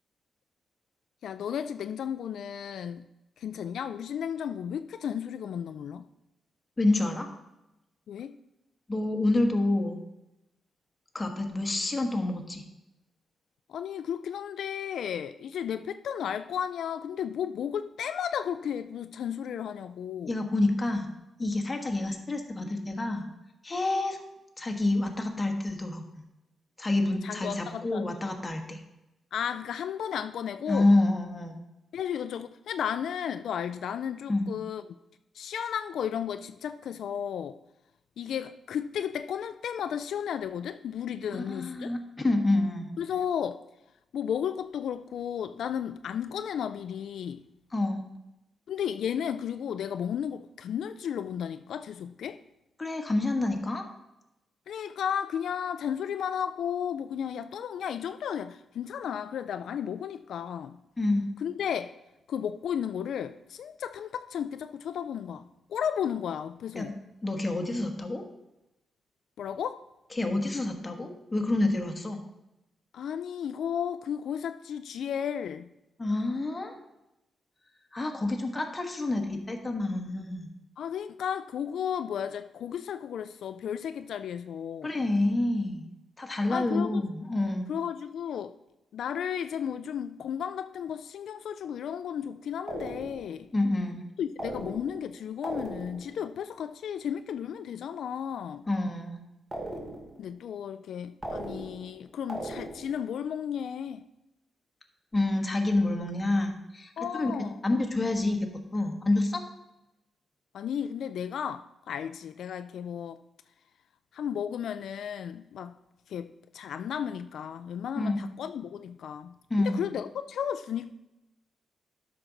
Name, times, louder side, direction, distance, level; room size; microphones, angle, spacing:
voice 1, 1.2-3.1 3.4-6.1 8.1-8.4 13.7-20.3 27.2-28.0 29.3-30.9 31.9-34.8 35.3-37.6 38.2-41.9 43.0-43.6 44.1-47.4 48.7-52.4 54.7-60.8 61.4-61.9 62.3-66.9 69.4-69.8 72.9-75.7 80.8-84.9 86.5-87.0 87.7-88.5 88.9-93.5 94.2-98.7 100.2-104.1 107.0-107.6 110.5-113.2 114.1-115.7 116.1-120.9, left 8 dB, 75° left, 0.3 m, -34 dB
voice 2, 6.8-7.3 8.9-10.0 11.1-12.6 20.3-21.1 21.4-23.2 23.6-24.2 24.6-26.2 26.8-28.8 30.7-31.6 34.3-34.5 41.5-42.9 47.7-48.0 52.8-53.8 61.0-61.2 66.7-66.9 67.2-68.2 70.1-72.2 76.0-76.7 77.9-80.5 84.8-85.8 86.2-87.7 93.5-94.0 98.7-99.2 105.1-107.3 107.6-109.4 118.0-118.2 119.5-119.9, left 2 dB, 15° left, 1.2 m, -28 dB
sound 1, 92.7-93.4 94.4-95.1 95.4-96.2 99.5-100.2 101.2-102.0 102.3-103.0, right 1 dB, 25° right, 1.3 m, -38 dB
12.0 x 6.0 x 3.9 m
wide cardioid pair, 145°, 0 cm